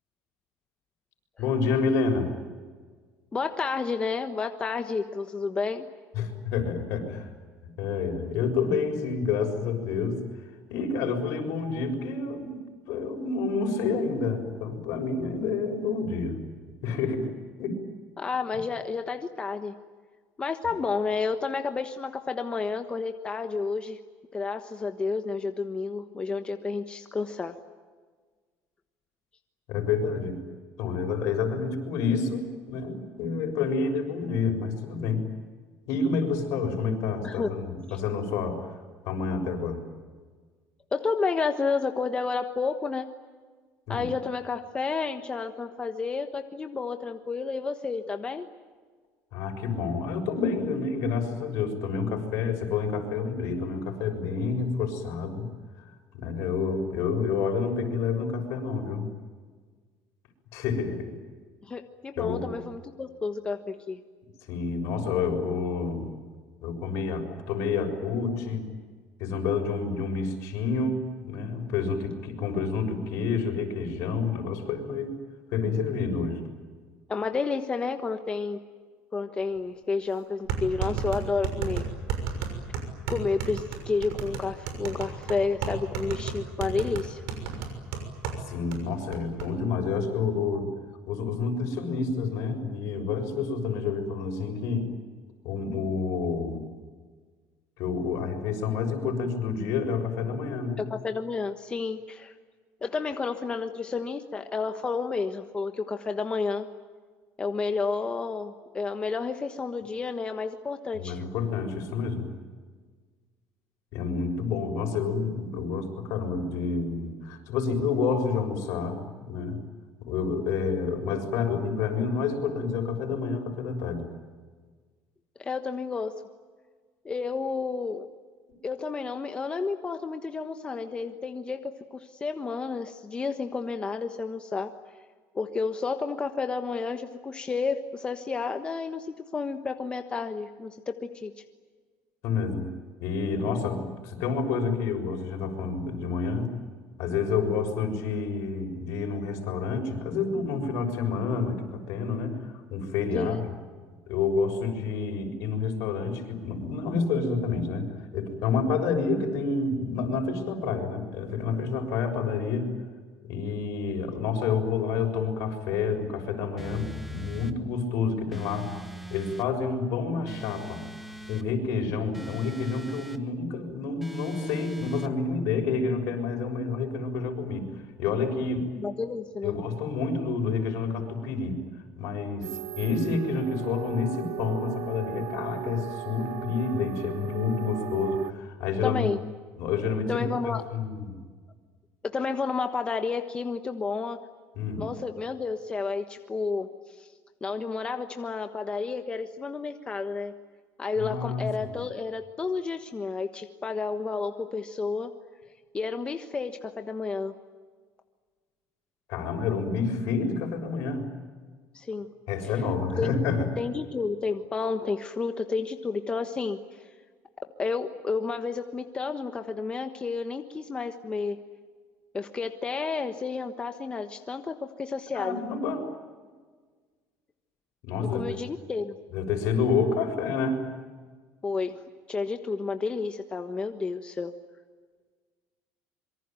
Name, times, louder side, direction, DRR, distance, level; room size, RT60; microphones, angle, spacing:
voice 1, 1.4-2.3 6.1-7.3 7.6-10.2 10.7-12.6 12.9-16.4 16.8-17.3 17.6-17.8 29.7-30.4 30.8-35.3 35.8-38.8 39.0-39.8 43.9-44.1 49.3-55.5 55.8-55.9 56.1-59.1 60.5-61.1 62.2-62.5 64.5-66.1 66.6-68.7 69.2-75.2 75.5-76.4 88.4-90.7 91.1-94.9 95.4-96.6 97.8-100.8 111.0-112.3 113.9-119.6 120.0-124.1 142.2-142.7 143.0-146.5 147.0-153.4 154.1-162.7 163.2-168.8 169.1-170.8 171.3-178.6 179.4-181.6 182.0-182.5 182.8-189.1 189.6-191.2 194.6-194.8 201.0-201.8 209.1-211.0 212.3-213.5 225.1-225.9 227.8-228.2 229.1-230.7, left 5 dB, 70° left, 3 dB, 6.8 m, -29 dB
voice 2, 3.3-5.9 18.2-19.7 20.4-24.0 24.3-27.6 37.2-37.5 37.9-38.0 40.9-43.1 43.9-48.5 61.6-64.0 77.1-78.6 79.1-81.9 83.1-87.2 100.8-102.3 102.8-106.7 107.4-111.2 125.4-126.1 127.0-128.1 128.6-134.7 135.3-141.3 153.1-153.5 178.8-179.6 188.8-189.2 190.1-190.6 192.0-194.2 194.8-196.7 197.0-197.1 197.4-200.3 200.8-205.1 205.7-207.3 211.7-212.1 213.0-213.2 213.6-216.8 217.6-221.4 222.1-225.4 228.1-228.9 231.4-234.3, left 4 dB, 20° left, 6 dB, 1.3 m, -31 dB
sound 1, 79.6-79.7 80.5-88.4 88.7-88.8 89.1-89.5, right 6 dB, 80° right, 6.3 m, -32 dB
sound 2, 166.6-167.6 168.3-169.5 170.3-171.5 172.1-173.2 174.0-175.1, equal, 5° right, 1.7 m, -39 dB
sound 3, 182.4-188.3, right 16 dB, 60° right, 1.0 m, -36 dB
26.5 x 24.0 x 9.2 m, 1.5 s
cardioid pair, 145°, 5 cm